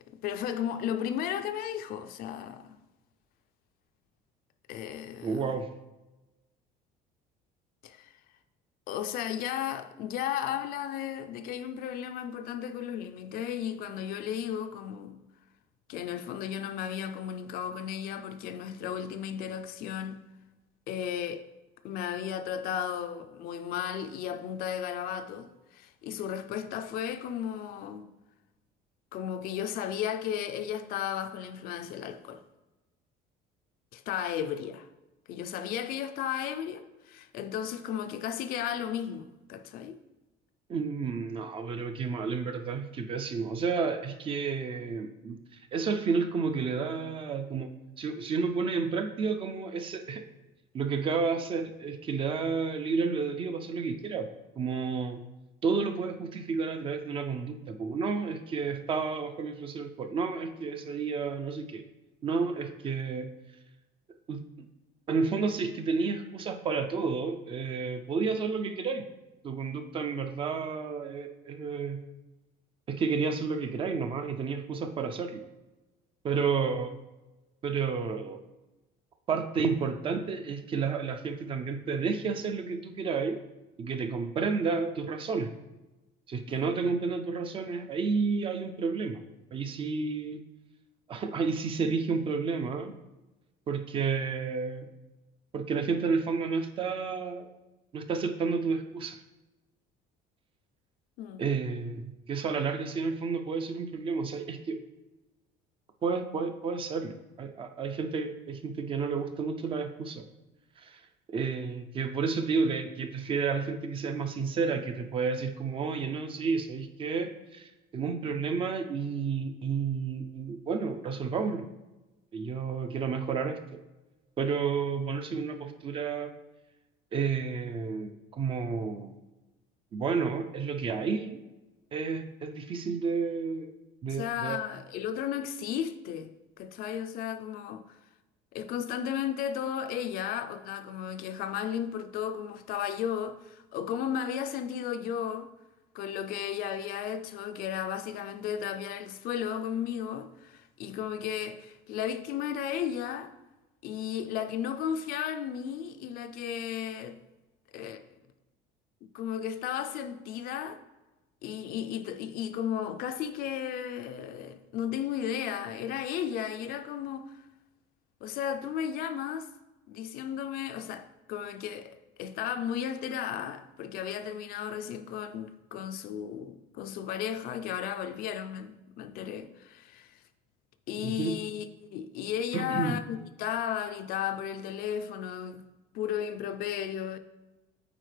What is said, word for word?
Pero fue como lo primero que me dijo, o sea, eh, Wow. o sea, ya, ya habla de, de que hay un problema importante con los límites y cuando yo le digo como que en el fondo yo no me había comunicado con ella porque en nuestra última interacción eh, me había tratado muy mal y a punta de garabatos y su respuesta fue como, como que yo sabía que ella estaba bajo la influencia del alcohol, que estaba ebria, que yo sabía que yo estaba ebria, entonces como que casi quedaba lo mismo, ¿cachai? Mm, No, pero qué mal, en verdad, qué pésimo. O sea, es que eso al final como que le da, como, si, si uno pone en práctica como ese, lo que acaba de hacer es que le da libre albedrío para hacer lo que quiera. Como todo lo puede justificar a través de una conducta. Como no, es que estaba bajo la influencia del alcohol. No, es que ese día no sé qué. No, es que en el fondo, si es que tenías excusas para todo, eh, podías hacer lo que queráis. Tu conducta en verdad eh, eh, es que querías hacer lo que queráis nomás y tenías excusas para hacerlo. Pero, pero parte importante es que la, la gente también te deje hacer lo que tú queráis y que te comprenda tus razones. Si es que no te comprenden tus razones, ahí hay un problema. Ahí sí, ahí sí se elige un problema porque, porque la gente en el fondo no está, no está aceptando tu excusa. Mm. Eh, que eso a la larga sí en el fondo puede ser un problema. O sea, es que puede, puede, puede serlo. Hay, hay hay gente, hay gente que no le gusta mucho la excusa. Eh, que por eso te digo que, que prefiere a la gente que sea más sincera, que te puede decir como, oye, no, sí, sabéis que tengo un problema y, y, bueno, resolvámoslo. Y yo quiero mejorar esto. Pero ponerse en una postura eh, como, bueno, es lo que hay, eh, es difícil de, O de, de- sea, el otro no existe, ¿cachai? O sea, como es constantemente todo ella, o sea, como que jamás le importó cómo estaba yo o cómo me había sentido yo con lo que ella había hecho, que era básicamente trapear el suelo conmigo, y como que la víctima era ella y la que no confiaba en mí y la que eh, como que estaba sentida y, y, y, y como casi que no tengo idea, era ella y era como, o sea, tú me llamas diciéndome, o sea, como que estaba muy alterada porque había terminado recién con, con su, con su pareja, que ahora volvieron, me, me enteré. Ujú. Y, y ella gritaba, gritaba por el teléfono, puro improperio.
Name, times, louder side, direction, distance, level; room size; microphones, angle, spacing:
voice 1, 0.1-2.8 4.7-5.5 7.8-8.1 8.9-15.2 15.9-20.2 20.9-21.5 21.8-28.1 29.1-32.4 33.9-34.9 35.3-40.0 86.5-86.7 101.2-101.5 134.1-138.0 138.5-145.5 145.9-153.3 153.8-157.2 157.7-158.1 159.0-160.8 161.4-167.4 168.2-169.5 169.9-180.2 180.9-185.6 185.9-187.2, left 9 dB, 55° left, 0.4 m, -34 dB
voice 2, 5.2-5.7 40.7-47.7 48.0-50.2 50.7-54.3 54.6-55.2 55.6-61.8 62.2-63.3 64.3-64.4 65.1-69.0 69.4-72.0 72.9-75.4 76.2-77.0 77.6-78.4 79.3-83.4 83.8-85.5 86.3-89.2 89.5-90.4 91.1-93.0 93.7-94.9 95.5-97.5 97.9-99.2 101.4-104.8 106.0-110.3 110.8-111.1 111.3-121.7 122.3-123.8 124.4-126.3 127.1-129.1 129.9-131.4 131.9-133.7 134.0-134.6 181.0-181.4 182.5-183.0, right 5 dB, 30° right, 0.5 m, -31 dB
8.8 x 4.2 x 3.3 m
cardioid pair, 150°, 18 cm